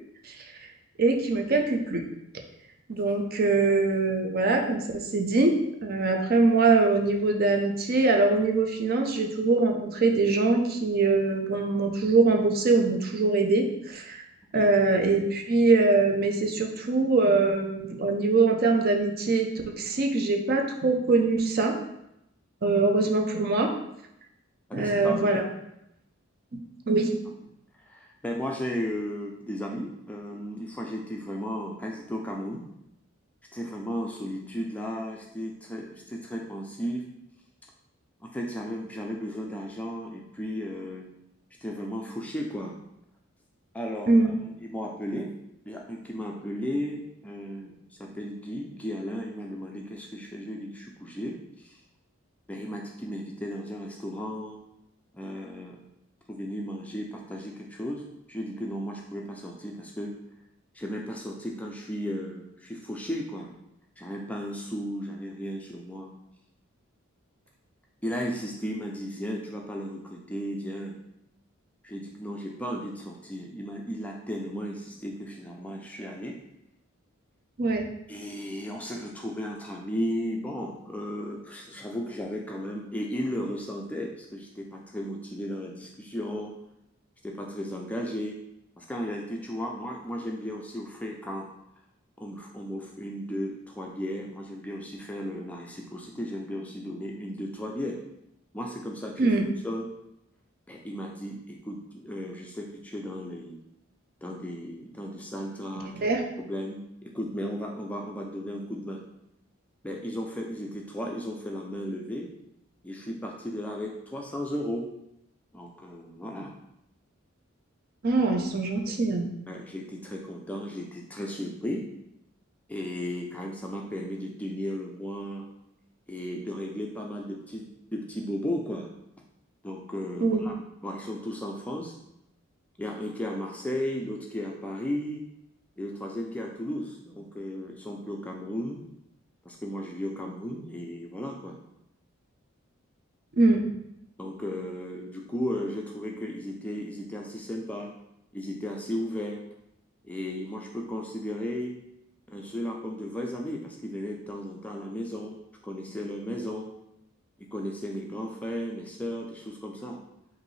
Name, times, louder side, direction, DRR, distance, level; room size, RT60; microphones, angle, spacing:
voice 1, 1.0-2.0 2.9-5.5 5.8-14.2 14.5-21.7 22.6-23.7 24.7-25.4 26.9-27.2 44.1-44.3 77.6-77.9 99.2-99.4 105.8-106.2 118.0-119.3 130.2-130.4 143.4-143.6, right 3 dB, 45° right, 3 dB, 0.5 m, -23 dB
voice 2, 24.7-25.5 27.3-27.4 27.8-32.6 33.5-37.1 38.2-41.1 41.6-42.7 43.7-45.3 45.7-47.7 48.0-51.8 52.5-54.6 55.1-55.8 56.3-60.2 60.7-63.5 64.0-66.1 68.0-70.9 71.8-76.4 78.1-86.5 87.2-88.4 88.8-91.5 92.2-98.0 98.5-99.3 99.6-99.9 100.7-103.6 104.2-109.0 109.8-112.3 112.8-114.9 115.5-116.5 119.5-121.8 122.7-125.5 126.1-128.9 129.6-130.5 130.8-132.0 132.8-135.2 135.8-138.8 139.5-141.6 144.2-147.9 148.3-149.4 150.0-151.8 152.3-156.7 157.4-160.0, equal, 5° left, -1 dB, 0.4 m, -35 dB
5.0 x 2.7 x 3.2 m, 0.82 s
head